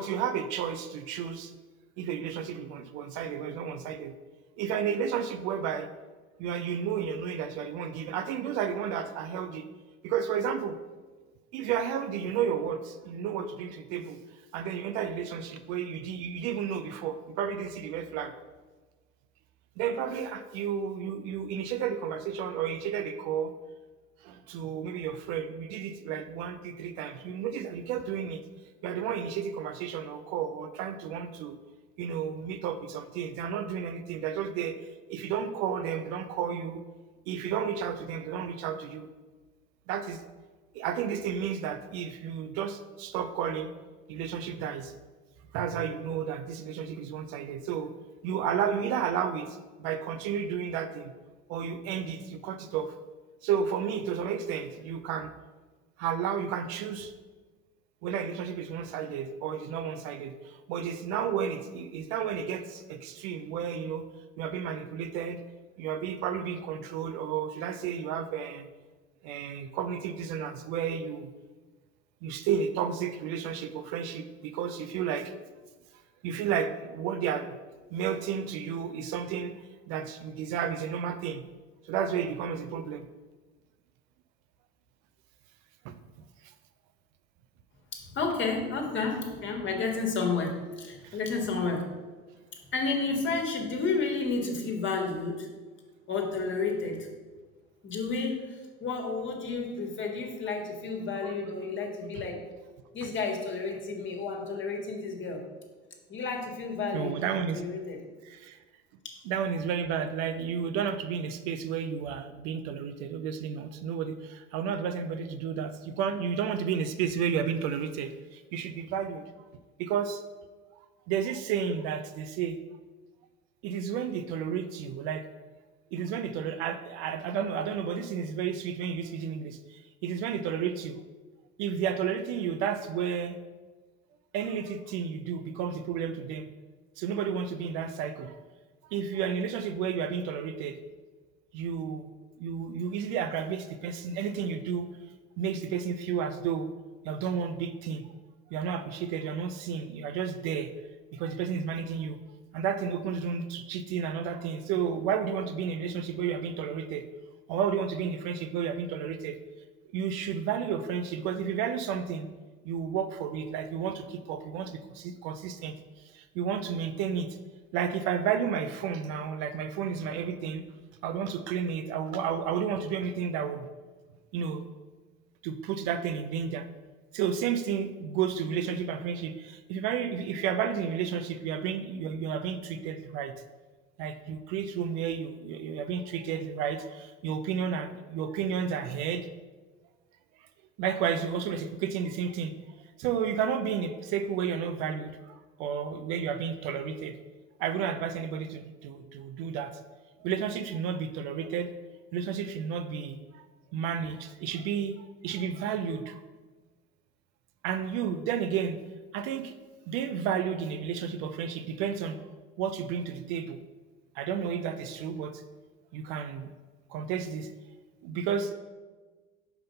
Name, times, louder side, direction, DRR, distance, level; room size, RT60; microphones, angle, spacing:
voice 1, 0.0-1.6 2.0-4.1 4.6-5.9 6.4-9.6 10.0-10.8 11.5-14.2 14.5-18.3 19.8-23.5 24.2-28.4 28.8-31.6 32.0-34.8 35.1-36.8 37.3-39.1 39.9-40.2 40.7-43.7 44.1-44.9 45.5-47.9 48.2-51.1 51.5-53.0 53.4-55.3 56.0-57.1 58.0-64.1 64.4-65.4 65.8-68.7 69.2-71.3 72.2-75.3 76.2-77.6 77.9-79.6 79.9-81.4 81.8-83.1 85.8-85.9 91.0-91.2 101.2-101.3 106.9-107.6 108.3-108.6 109.3-119.2 119.8-120.2 121.1-122.6 123.6-125.3 125.9-131.0 131.6-133.4 134.3-136.5 137.0-138.4 138.8-140.8 141.5-142.1 142.4-144.9 145.4-146.7 147.0-148.1 148.5-150.7 151.1-152.2 152.5-157.0 157.5-159.4 159.9-162.3 162.6-165.8 166.1-167.4 167.7-170.6 171.0-173.7 174.3-174.7 175.4-176.7 177.1-183.3 184.0-189.3 190.8-192.5 193.0-197.2 197.6-199.7 200.2-201.7 202.1-203.5 203.7-206.2 207.6-208.8 209.1-209.5 209.9-212.3 212.6-213.6 214.1-215.4 215.9-216.5 216.9-217.5 218.0-218.5, right 7 dB, 60° right, 10 dB, 0.6 m, -32 dB
voice 2, 87.9-91.9 92.7-95.5 96.1-97.1 97.8-102.4 102.9-105.4 106.1-108.0 109.0-109.2, left 4 dB, 40° left, 1 dB, 1.7 m, -31 dB
5.8 x 5.1 x 5.4 m, 1.3 s
figure-of-eight pair, 65°, 30 cm